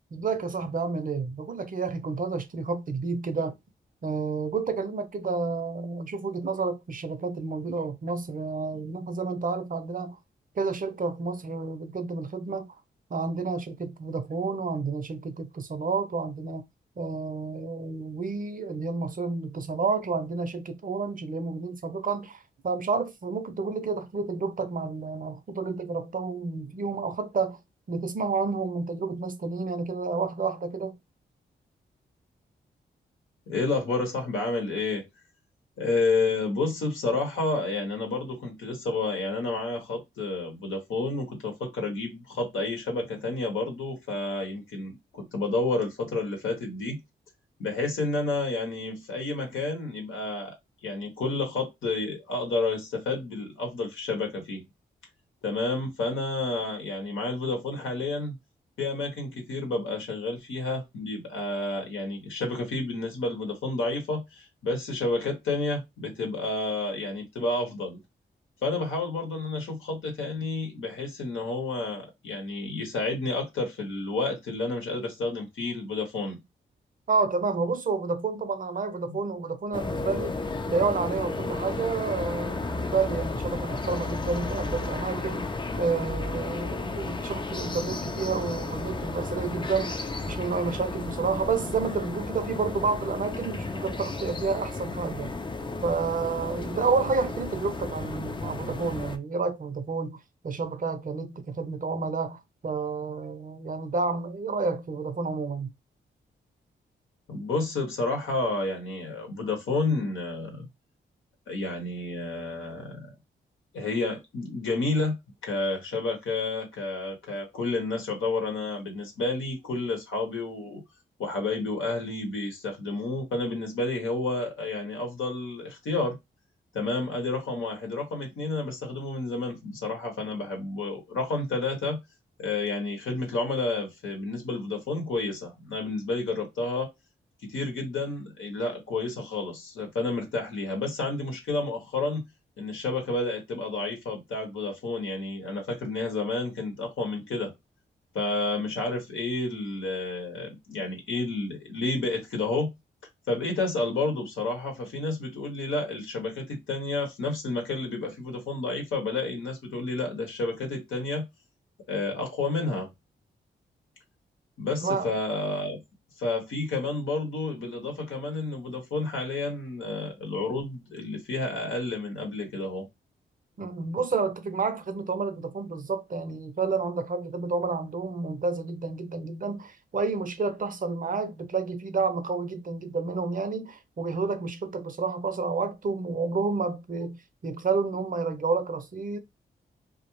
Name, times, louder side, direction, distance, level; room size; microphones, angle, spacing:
voice 1, 0.1-3.6 4.0-10.2 10.6-12.7 13.1-16.6 17.0-27.6 27.9-31.0 77.1-80.4 80.7-85.5 85.8-90.0 90.3-95.3 95.8-105.7 164.8-165.1 173.6-189.2, right 4 dB, 45° right, 0.6 m, -30 dB
voice 2, 33.5-35.1 35.8-47.0 47.6-50.5 50.8-54.6 55.4-58.3 58.8-68.0 68.6-76.4 79.1-79.2 107.3-110.7 111.5-113.1 113.7-115.2 115.4-120.8 121.2-126.2 126.7-132.0 132.4-136.9 137.4-142.2 142.6-147.5 148.1-152.7 153.3-161.2 161.9-162.9 164.6-165.8 166.2-172.9, left 3 dB, 80° left, 0.9 m, -30 dB
sound 1, 79.7-99.2, left 3 dB, 25° left, 0.4 m, -33 dB
2.3 x 2.1 x 3.0 m
supercardioid pair, 45°, 20 cm